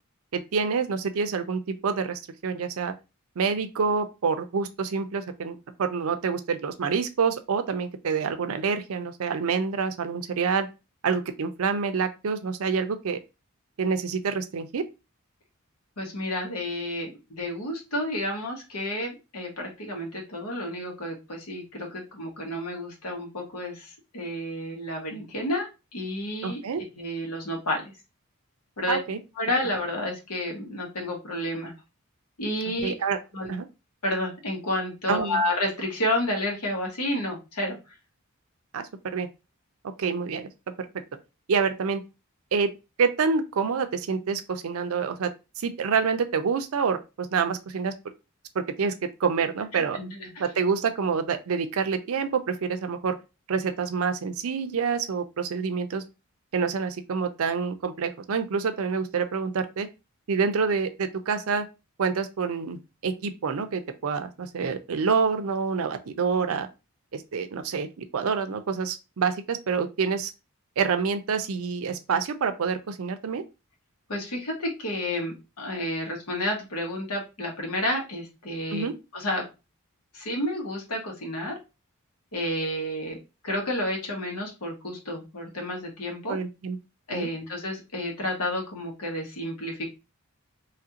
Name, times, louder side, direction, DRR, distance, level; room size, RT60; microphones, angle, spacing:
voice 1, 0.3-2.9 3.4-10.7 11.0-13.2 13.8-14.8 26.4-26.8 28.9-29.2 32.8-33.2 33.5-33.7 35.1-35.4 38.7-39.3 40.0-40.5 41.5-42.0 42.5-42.7 43.0-45.3 45.6-47.9 48.5-48.9 49.2-50.0 50.4-53.2 53.5-56.0 56.5-59.9 60.3-61.7 62.0-66.7 67.1-70.3 70.8-73.4 78.7-78.9 86.3-86.8 87.1-87.3, right 5 dB, 70° right, 8 dB, 0.4 m, -27 dB
voice 2, 16.0-26.6 26.9-27.9 28.8-29.0 29.4-31.7 32.4-32.9 33.3-33.5 34.0-37.8 49.9-50.4 74.1-78.9 79.1-79.4 80.1-81.6 82.3-83.2 83.4-86.3 87.1-89.9, left 1 dB, 85° left, 1 dB, 1.2 m, -30 dB
3.1 x 2.5 x 2.7 m, 0.27 s
head